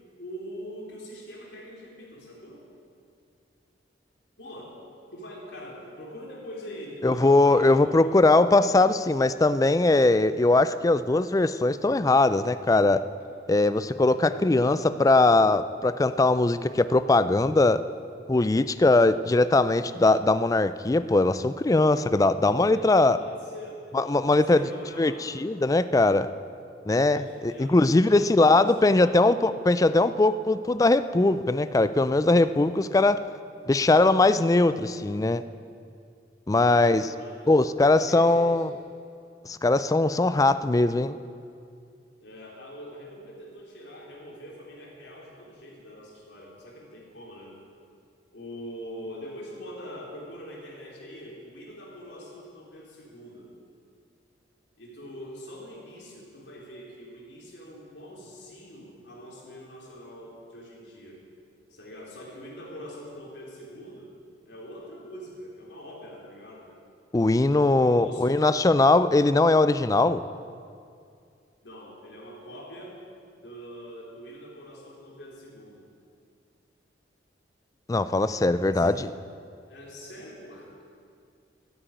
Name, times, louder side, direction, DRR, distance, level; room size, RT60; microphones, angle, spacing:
voice 1, 0.2-2.6 4.4-4.8 5.1-8.2 13.2-13.3 22.7-25.4 27.1-29.3 36.6-37.6 38.1-38.7 42.2-47.6 48.3-53.5 54.8-61.2 61.7-64.1 64.5-66.7 67.3-68.5 71.6-73.0 73.4-75.8 78.7-79.0 79.7-80.7, equal, 70° left, -3 dB, 3.6 m, -43 dB
voice 2, 7.0-13.0 13.5-17.8 18.3-23.2 23.9-24.6 25.0-26.3 26.9-33.2 33.7-35.4 36.5-37.1 37.5-38.7 39.5-41.2 67.1-70.2 77.9-79.1, left 2 dB, 20° left, 13 dB, 0.4 m, -21 dB
13.5 x 9.0 x 9.1 m, 2.4 s
head